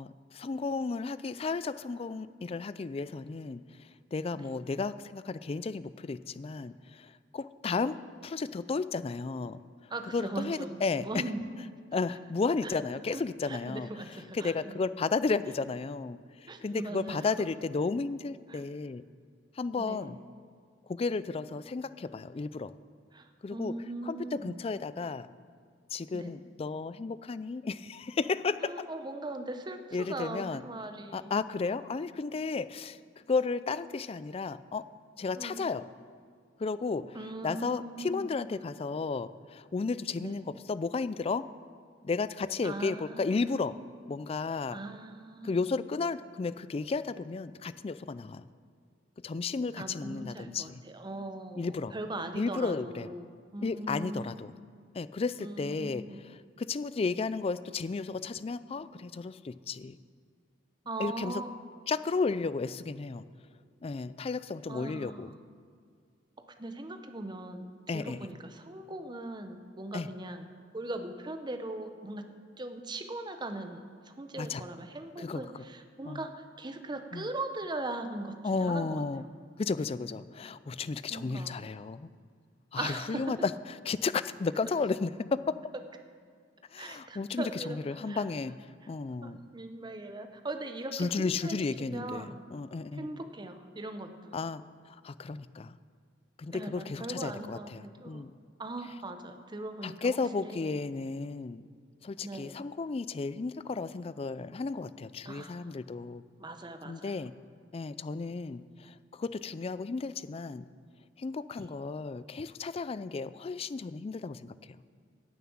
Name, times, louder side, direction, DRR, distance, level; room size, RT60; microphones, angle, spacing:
voice 1, 0.0-8.0 8.2-9.6 10.1-11.2 11.9-13.9 14.3-19.0 19.6-20.2 20.9-22.7 23.4-23.7 24.1-25.3 25.9-28.7 29.9-30.6 31.1-33.0 33.3-34.9 35.2-35.8 36.6-37.2 37.4-41.4 42.0-43.8 44.1-44.8 45.4-48.4 49.2-50.8 51.6-51.9 52.4-53.1 53.6-54.5 54.9-60.0 61.0-61.4 61.9-63.2 63.8-65.3 67.9-68.2 69.9-70.1 74.4-74.6 75.2-75.6 76.1-76.3 77.1-77.3 78.4-79.2 79.6-82.1 82.7-83.5 83.8-85.4 86.7-88.6 88.9-89.4 90.9-93.1 94.3-94.6 95.0-95.8 96.4-98.3 99.8-101.6 102.0-106.2 106.9-107.3 107.7-110.6 111.2-114.5, left 4 dB, 30° left, 15 dB, 0.4 m, -33 dB
voice 2, 9.9-11.4 12.6-12.7 13.1-14.8 16.5-17.3 18.5-18.6 19.8-20.0 23.1-24.6 26.1-26.4 28.6-31.4 35.3-35.7 37.1-38.3 40.2-40.4 42.6-43.4 44.7-45.7 49.8-54.4 55.4-56.2 60.9-61.5 64.7-65.3 66.5-70.5 70.7-72.3 72.6-79.0 81.1-81.6 82.8-83.4 86.8-88.3 89.2-91.6 91.9-92.4 93.0-94.3 96.5-98.3 98.6-100.7 102.2-102.6 105.2-105.7 106.4-107.2 111.6-111.7, right 2 dB, 25° right, 7 dB, 0.8 m, -40 dB
11.5 x 7.3 x 8.7 m, 2.1 s
head